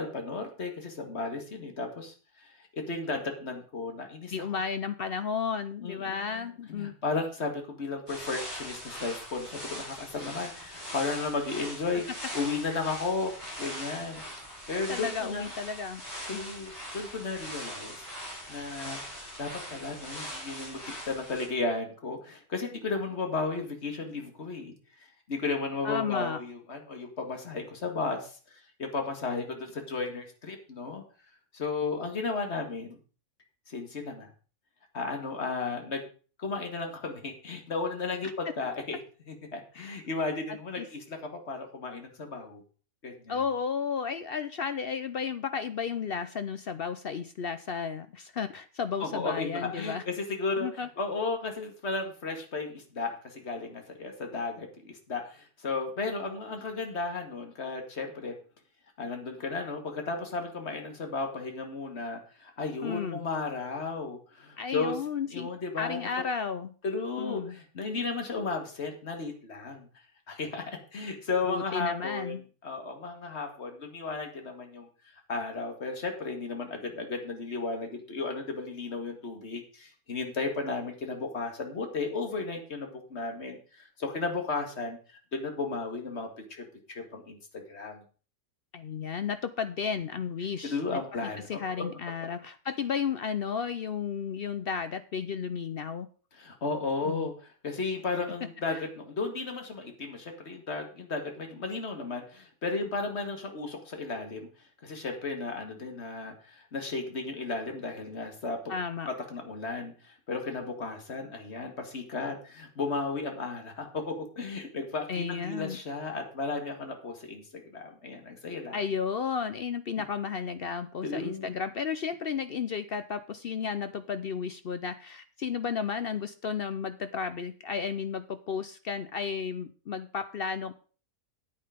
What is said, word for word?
Pa-norte kasi Zambales yun, eh, tapos ito yung dadatnan ko na inis 'Di ako. umaya ng panahon, 'di ba? Mm. Hmm. Parang sabi ko bilang perfectionist na self ko, sabi ko, "Nakakasama naman, paano na mag-e-enjoy, uwi na lang ako," ganyan. Pero dun Talaga, ko na uwi talaga. mm, dun ko na-realize na dapat pala 'no, yun yung magdikta ng kaligayahan ko. Kasi di ko naman mababawi yung vacation leave ko, eh. Di ko naman Tama. mababawi yung ano, yung pamasahe ko sa bus, yung pamasahe ko dun sa joiners trip 'no. So, ang ginawa namin, since yun na nga, ah, ano, ah, nag kumain na lang kami, nauna na lang yung pagkain. Imaginin At mo least nag-iisla ka pa para kumain ng sabaw, ganyan. Oo, ay actually ay iba yung baka iba yung lasa nung sabaw sa isla sa sa sabaw sa Oo, bayan, iba. 'di ba? Kasi siguro oo, kasi parang fresh pa yung isda kasi galing nga sa sa dagat yung isda. So, pero ang ang kagandahan nun ka siyempre, ah, nandun ka na 'no, pagkatapos namin kumain ng sabaw, pahinga muna, ayun, Hmm. umaraw. So, s Ayun, si yun 'di ba, Haring nako Araw. true, Hmm. na hindi naman siya umabsent, na-late lang, ayan. So, mga Buti naman. hapon oo, mga hapon lumiwanag din naman yung araw. Pero siyempre hindi naman agad-agad naliliwanag yung tu yung ano 'di ba, lilinaw yung tubig. Hinintay pa namin kinabukasan, buti overnight yung na-book namin. So, kinabukasan, dun na bumawi ng mga picture-picture pang Instagram. Ayan, natupad din ang wish, True, ang nagpakita si plano. Haring Araw. Pati ba yung ano, yung yung dagat medyo luminaw? Hmm. Oo, kasi parang ang dagat no though hindi naman siya maitim, siyempre yung dag yung dagat medyo malinaw naman, pero yung parang meron siyang usok sa ilalim. Kasi siyempre na ano din, na na-shake din yung ilalim dahil nga sa pu Tama. patak na ulan. Pero kinabukasan, ayan, pasikat, bumawi ang araw. Nagpakitang-gilas Ayan. siya at marami akong na-post sa Instagram, ayan, ang saya lang. Ayun, ayun ang pinakamahalaga, ang post sa True. Instagram. Pero siyempre nag-enjoy ka tapos yun nga natupad yung wish mo na sino ba naman ang gusto na magta-travel ay I mean magpo-post ka ay magpaplano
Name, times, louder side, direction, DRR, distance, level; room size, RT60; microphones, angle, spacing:
voice 1, 0.0-4.5 5.8-12.1 12.3-14.2 14.7-15.5 16.3-18.1 18.5-19.0 19.4-24.7 25.3-31.0 31.5-33.0 33.7-34.3 34.9-36.0 36.4-39.0 39.3-42.6 43.0-43.4 49.0-58.3 59.0-65.0 65.3-66.2 66.8-69.9 70.3-72.3 72.6-88.0 90.6-91.9 96.3-97.3 97.6-104.5 104.8-108.6 109.1-118.8 120.0-120.1 121.0-121.6, left 3 dB, 45° left, 4 dB, 2.1 m, -34 dB
voice 2, 4.3-6.9 12.7-12.8 14.7-16.0 16.3-16.4 25.8-26.4 39.8-40.0 40.8-40.9 43.3-50.0 50.6-50.9 62.8-63.3 64.6-65.5 65.8-66.7 67.2-67.5 71.5-72.4 88.7-96.1 97.1-97.3 98.7-98.8 108.7-109.1 115.1-115.8 118.7-130.7, left 6 dB, 65° left, 11 dB, 0.5 m, -33 dB
sound 1, 8.1-21.5, equal, 20° left, 5.4 m, -41 dB
9.3 x 8.8 x 5.0 m, 0.38 s
omnidirectional pair, 1.7 m